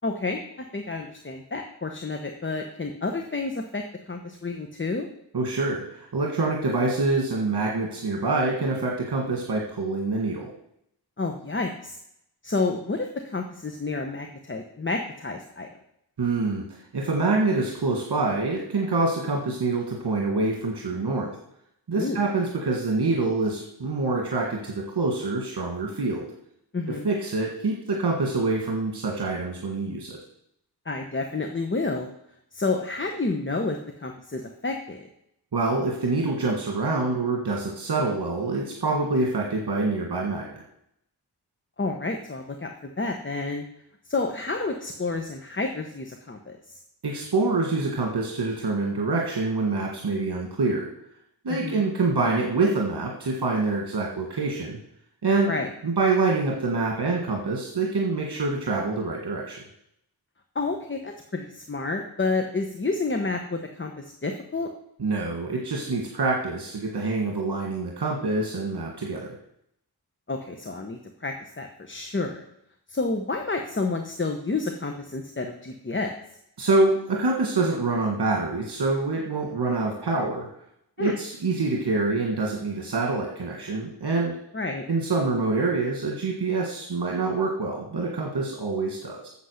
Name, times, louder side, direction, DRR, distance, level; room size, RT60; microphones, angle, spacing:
voice 1, 0.0-0.4 0.7-5.1 11.2-12.0 12.4-15.7 22.0-22.2 26.7-27.1 30.9-32.1 32.5-35.1 41.8-42.7 43.0-43.6 44.1-46.8 51.6-51.9 55.5-55.7 60.5-64.7 70.3-72.4 72.9-76.1 81.0-81.1 84.5-84.8, left 3 dB, 30° left, 4 dB, 0.9 m, -30 dB
voice 2, 5.3-10.5 16.2-21.3 21.9-26.3 27.0-30.2 35.5-40.6 47.0-50.9 51.4-54.8 55.2-55.5 55.8-59.6 65.0-69.3 76.6-80.5 81.0-84.4 84.9-89.3, right 3 dB, 70° right, -1 dB, 1.9 m, -26 dB
8.1 x 7.3 x 6.4 m, 0.76 s
wide cardioid pair, 90°, 40 cm